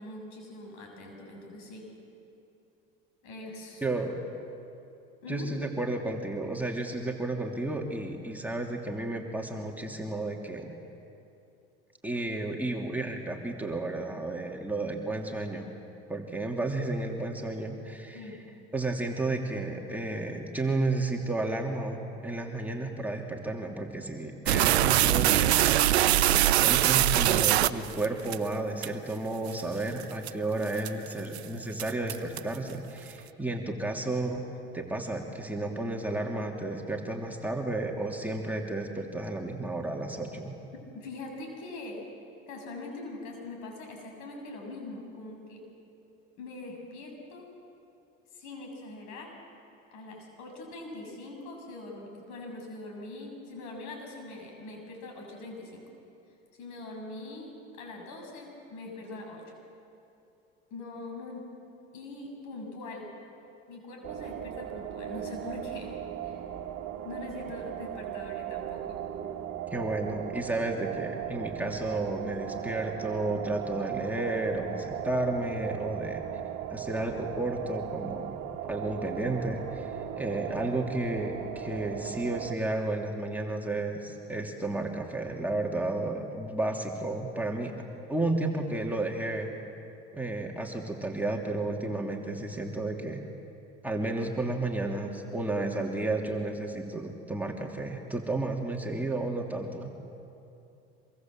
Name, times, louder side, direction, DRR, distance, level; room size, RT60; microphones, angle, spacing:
voice 1, 0.0-1.9 3.2-3.8 5.2-5.5 18.1-18.4 40.7-42.0 42.5-45.6 46.4-47.5 48.3-49.3 49.9-55.8 56.6-59.5 60.7-61.4 61.9-63.1 63.7-65.9 66.2-66.5 67.0-69.0, left 2 dB, 65° left, 2 dB, 7.1 m, -42 dB
voice 2, 3.8-4.2 5.3-10.7 12.0-15.7 16.1-18.4 18.7-25.7 26.2-34.4 34.7-40.6 69.7-76.2 76.7-78.4 78.7-87.7 88.1-89.5 90.1-93.2 93.8-99.9, right 2 dB, 5° right, 0 dB, 3.0 m, -32 dB
sound 1, 24.5-28.4 28.8-28.9 29.5-29.6 30.0-30.3 30.8-31.1 31.3-31.4 31.8-32.6, right 13 dB, 85° right, 0.7 m, -23 dB
sound 2, 64.0-82.5, right 10 dB, 55° right, 1.8 m, -38 dB
25.5 x 23.0 x 7.8 m, 2.7 s
hypercardioid pair, 75°, 32 cm